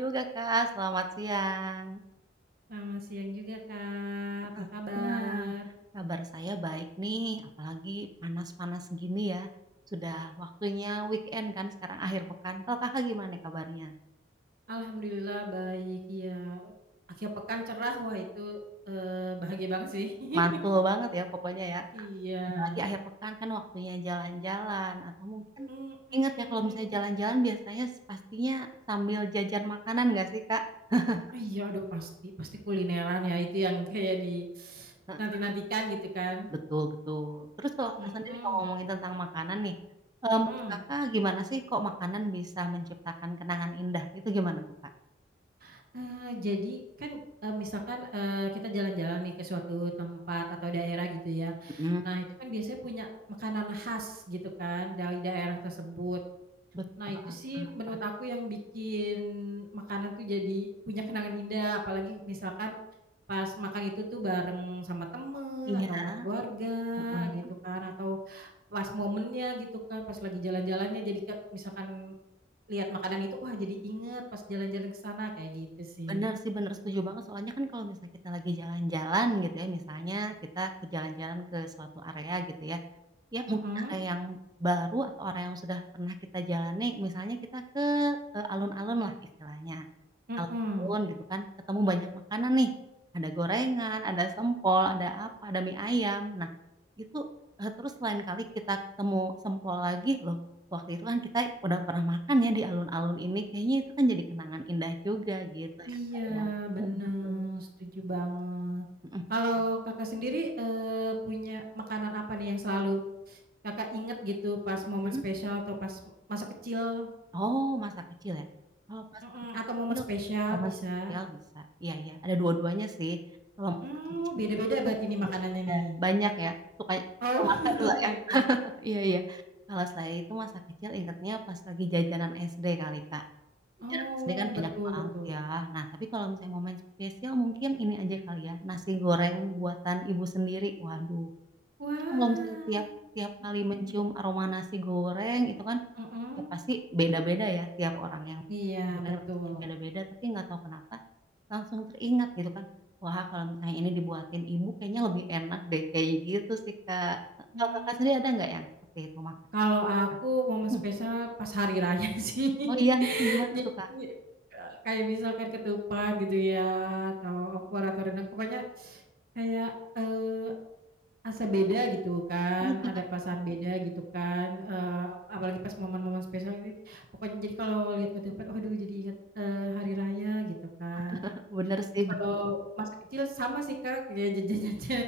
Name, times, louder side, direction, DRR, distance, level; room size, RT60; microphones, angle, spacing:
voice 1, 0.0-2.0 4.6-4.7 4.9-5.5 5.9-9.5 9.9-13.9 20.3-22.1 22.5-25.7 26.1-30.6 30.9-31.3 35.1-35.2 36.5-39.7 40.2-44.6 51.8-52.0 56.7-56.8 57.1-57.7 65.6-66.3 67.1-67.4 76.1-78.0 78.2-82.8 83.3-89.1 89.4-89.9 90.4-90.5 90.8-92.7 93.1-96.5 97.1-97.3 97.6-100.4 100.7-105.9 106.3-106.5 106.9-107.5 109.1-109.2 115.1-115.2 117.3-118.4 118.9-119.2 119.9-120.0 120.5-120.7 121.1-123.2 123.6-123.8 125.2-125.3 125.7-126.6 126.9-127.0 127.4-129.4 129.7-130.5 130.8-133.2 133.9-141.3 142.1-142.8 143.2-145.8 146.5-148.4 148.9-149.2 149.6-151.0 151.5-152.7 153.0-156.6 156.9-157.2 157.6-158.7 159.0-159.3 160.7-160.8 162.7-163.5 163.8-163.9 172.6-172.8 180.9-182.1, right 1 dB, 20° right, 8 dB, 0.8 m, -31 dB
voice 2, 2.7-5.7 14.7-16.7 17.2-18.6 18.9-20.4 21.9-22.8 25.7-27.0 31.3-34.9 35.2-36.5 38.0-38.6 40.5-40.8 45.6-53.1 53.4-56.2 57.0-62.7 63.3-72.1 72.7-76.3 83.5-84.0 90.3-91.0 105.9-108.9 109.3-113.0 113.3-113.4 113.6-116.0 116.3-117.1 119.2-121.2 123.8-126.0 127.2-128.4 133.8-135.3 141.8-142.9 143.4-143.9 146.0-146.5 148.5-149.7 157.5-158.6 159.5-162.7 163.0-163.6 163.9-164.1 164.5-169.0 169.3-170.5 171.2-181.3 182.1-185.0, right 1 dB, 50° right, 4 dB, 1.4 m, -33 dB
9.8 x 7.8 x 4.7 m, 0.91 s
head